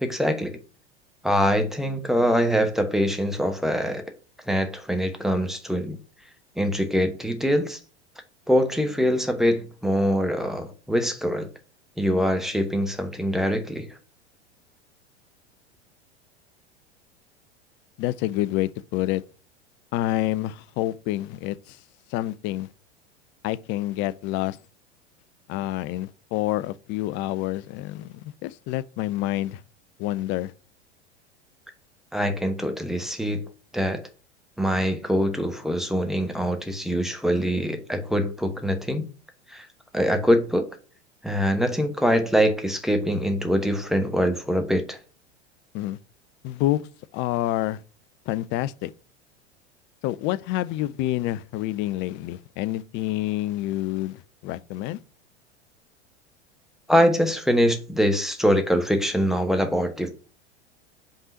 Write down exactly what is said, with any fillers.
Exactly. I think uh, I have the patience of a gnat when it comes to in- intricate details. Poetry feels a bit more uh, visceral. You are shaping something directly. That's a good way to put it. I'm hoping it's something I can get lost uh, in for a few hours and just let my mind wander. I can totally see that my go-to for zoning out is usually a good book, nothing, a a good book, uh, nothing quite like escaping into a different world for a bit. Mhm. Books are fantastic. So, what have you been reading lately? Anything you'd recommend? I just finished this historical fiction novel about the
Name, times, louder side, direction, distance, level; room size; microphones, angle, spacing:
voice 1, 0.0-0.6 1.2-4.0 4.5-6.0 6.6-7.8 8.5-11.5 12.0-13.9 32.1-33.4 33.7-34.0 34.6-39.1 39.5-39.7 39.9-40.7 41.2-45.0 56.9-60.1, equal, ahead, 1.0 m, -23 dB
voice 2, 18.0-19.2 19.9-21.8 22.1-22.7 23.4-24.6 25.5-29.6 30.0-30.5 45.7-46.0 46.4-46.8 47.1-47.8 48.3-48.9 50.0-55.0, left 15 dB, 35° left, 0.4 m, -28 dB
5.4 x 3.8 x 5.9 m
figure-of-eight pair, 85°, 34 cm